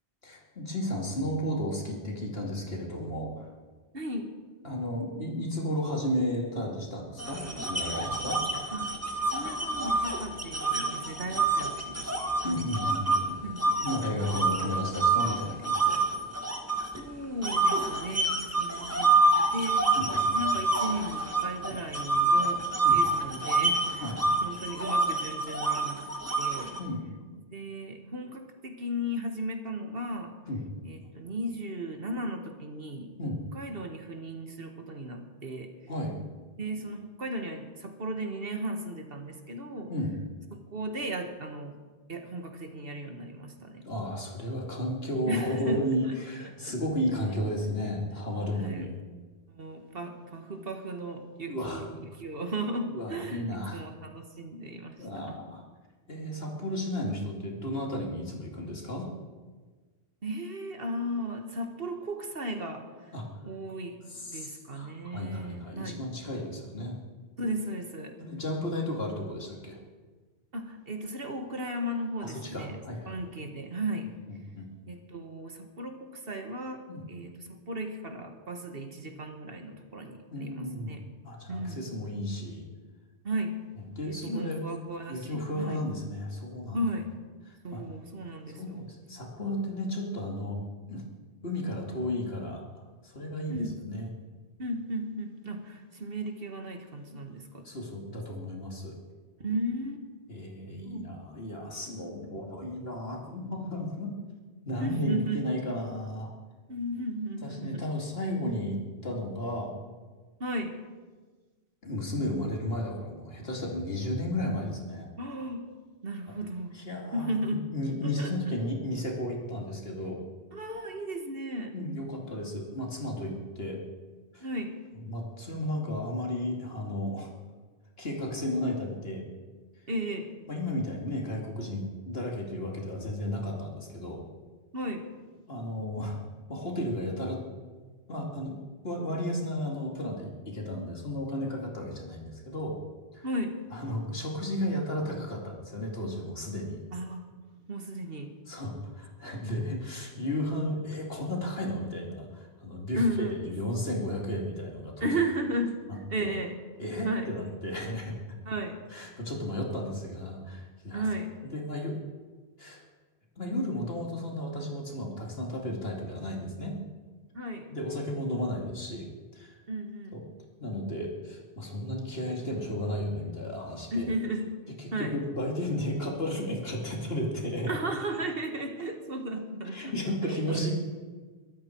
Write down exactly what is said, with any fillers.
ちいさん、スノーボードお好きって聞いたんですけれども、はい。あの、い、いつ頃始めたりしたんですか？始められたんですか？あ、それはもう二十歳ですね。大学生の時です。うんうんうんうん。まあ、大学の友達たちとみたいな感じで。そうですね。そんな感じで、うんうん。なんか一年に一回ぐらいのペースなので、はい。本当にうまく全然ならなくって、うん。で、本格的に始めたのが、うん。えっと、にじゅうななの時に北うん。海道に赴任することになって、はい。で、その北海道には札幌でにねんはん住んでたんですけど、うん。そこでや、あの、や、本格的にやるようになりましたね。ああ、それは環境に、すごくいい環境ですね。ハマるのはい。に。もうパ、パフパフの雪、うわ、雪を うわ、いいいつもな。楽しんでいました。ああ。えー札幌市内の人ってどのあたりにいつも行くんですか？えー、ああ、札幌国際があ、多いですすかはいはいね。はい。一はい。番近いですよね。そうです、そうです。ジャンプ台とかあるとこでしたっけ？あ、えっと、それ大倉山の方あ、そっちか。ですね。はいはい。関係で。はい。うんうんうん。えっと、札幌国際は、うんえっと、札幌駅からバスでいちじかんぐらいのところにうありますね。ん。あ、じゃあアクセうん。スもいいし。はい。で、そ雪こでもふわふわだ雪もし、ふわふわはい。なんですね。そうなんだ。はい。そまあ、う、そうなんですよ。そうですね。札幌ってね、ちょっとあの、海から遠いから、それがいいでうん。すよね。うん、うん、うん。あ、湿り気がないって感じなんですか？そうそう、だと思います。うーん。えー、いいそうな。いや、スノーボードいいな。うん、何年行ってうん、ないかな。うん、うん、私ね、うん。多分最後に行ったのが、はい。娘生まれる前だから、もう下手したらにじゅうねんぐらい前ですね。ああ、なるほど。いやー、に、に、その時はに、ニセコ行ったんですけど、ああ、いいですね。うん、よかったです。まあ、妻と行って、はい。まあ、それもなんかあまり、あの、計画性のない旅で、ええ、まあ、今みたいにね、外国人だらけというわけでは全然なかったんですけど、はい。あの、まあ、ホテルがやたら、まあ、あの、わ割安なあのプランで行けたので、そんなお金かかったわけじゃないんですけど、はい。あの、食事がやたら高かったんですよね、当時もうすでに。ああ、もうすでに。そう。で、夕飯、えーこんな高いのみたいな、あの、ビュッフェでよんせんごひゃくえんみたいなのが当時あっえて、え、えーっはい。てなってはい。ちょっと迷ったんですが、いや、はい。で、まあ、よまあ、夜もともとそんな私も妻もたくさん食べるタイプではないんですね。はい。で、お酒も飲まないですし、うんうん。そう。なので、まあ、そんなに気合い入れてもしょうがないよね、みたいな話で。で、結はい。局、売店でカップラーメン買って食べて、はい。そうだった。やっぱ日持ち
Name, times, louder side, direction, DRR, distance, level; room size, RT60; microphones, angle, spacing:
voice 1, 0.2-3.5 4.6-8.4 12.4-13.4 13.8-16.0 19.9-20.4 22.8-23.0 24.0-24.2 26.8-27.1 30.5-30.6 33.2-33.4 35.9-36.2 39.9-40.1 43.8-48.9 51.5-52.1 52.9-53.8 55.0-55.6 56.1-59.1 63.1-63.2 64.1-66.9 68.2-69.8 72.2-73.1 74.3-74.7 76.9-77.0 80.3-80.9 81.2-82.6 84.0-84.6 85.1-86.8 87.7-87.8 88.6-90.6 90.9-91.0 91.4-94.1 97.6-99.0 100.3-104.2 104.7-106.3 107.4-109.7 111.8-115.1 116.7-120.2 121.7-123.8 124.3-124.5 125.1-127.3 128.0-129.3 130.5-134.2 135.5-136.2 136.5-137.4 138.1-138.6 138.8-142.8 143.1-143.2 143.7-146.8 148.5-155.1 156.2-156.3 156.8-158.4 158.9-161.0 161.4-162.0 162.6-162.8 163.4-166.8 167.7-169.1 169.3-169.6 170.1-170.2 170.6-174.1 175.0-177.7 179.6-180.7, left 1 dB, 65° left, -1 dB, 2.9 m, -33 dB
voice 2, 3.9-4.3 8.7-12.2 13.4-13.7 17.0-19.8 20.3-26.0 26.4-26.8 27.4-30.4 30.8-35.7 36.6-39.9 40.7-41.8 42.1-43.9 45.3-46.2 46.6-46.7 48.5-48.9 49.5-55.4 60.2-63.1 63.4-66.0 67.4-68.2 70.5-72.8 73.1-74.1 74.8-81.0 81.5-81.8 83.2-83.6 84.1-85.8 86.7-87.1 87.6-88.8 93.5-93.8 94.6-97.7 99.4-100.1 100.8-101.1 104.8-105.5 106.7-107.9 110.4-110.8 115.2-115.7 116.0-116.8 117.1-117.6 118.0-118.6 120.5-121.7 124.4-124.8 129.9-130.3 134.7-135.1 143.2-143.6 146.9-147.3 147.7-148.4 153.0-153.3 155.0-156.6 157.0-157.3 158.5-158.8 160.9-161.3 167.3-167.7 169.7-170.2 173.9-174.5 174.9-175.2 177.7-180.6, right 1 dB, 60° right, 5 dB, 1.8 m, -35 dB
sound 1, 7.2-13.2 13.6-17.0 17.4-26.8, right 3 dB, 15° right, 1.8 m, -27 dB
23.0 x 13.0 x 4.6 m, 1.4 s
omnidirectional pair, 1.1 m